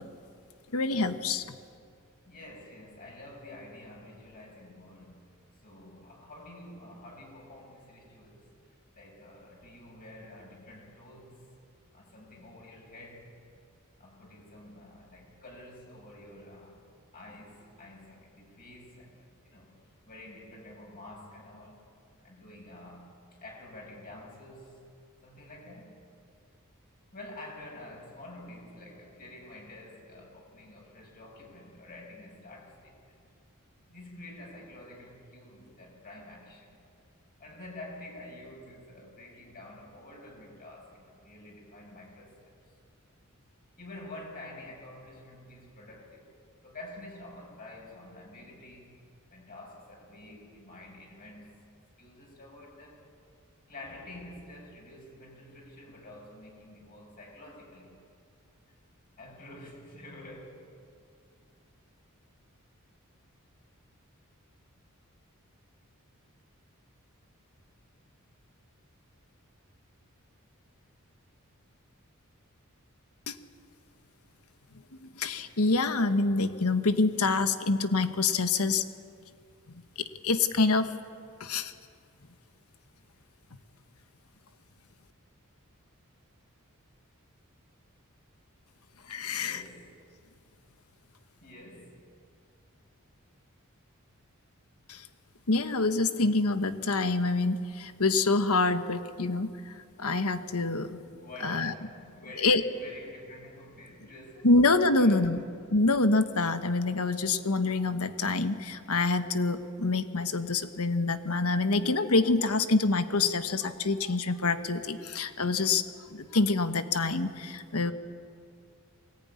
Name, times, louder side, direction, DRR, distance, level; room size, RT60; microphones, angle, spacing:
voice 1, 0.7-1.4 73.3-73.4 75.0-78.9 80.0-81.0 81.4-81.7 89.1-89.6 94.9-95.1 95.5-101.0 101.4-101.7 102.4-102.6 104.4-105.4 105.7-115.8 116.1-117.9, left 3 dB, 85° left, 10 dB, 1.4 m, -26 dB
voice 2, 2.3-5.3 5.6-11.4 11.9-13.3 14.0-16.8 17.1-19.7 20.0-21.9 22.2-23.1 23.4-24.9 25.2-26.0 27.1-33.2 33.9-36.8 37.4-42.5 43.8-46.3 46.6-49.0 49.3-51.6 52.0-53.0 53.7-57.9 58.7-58.8 59.2-60.6 89.3-89.9 91.4-92.0 101.2-104.5 105.0-105.3, left 1 dB, 40° left, -1 dB, 7.1 m, -48 dB
23.5 x 19.0 x 9.7 m, 2.3 s
head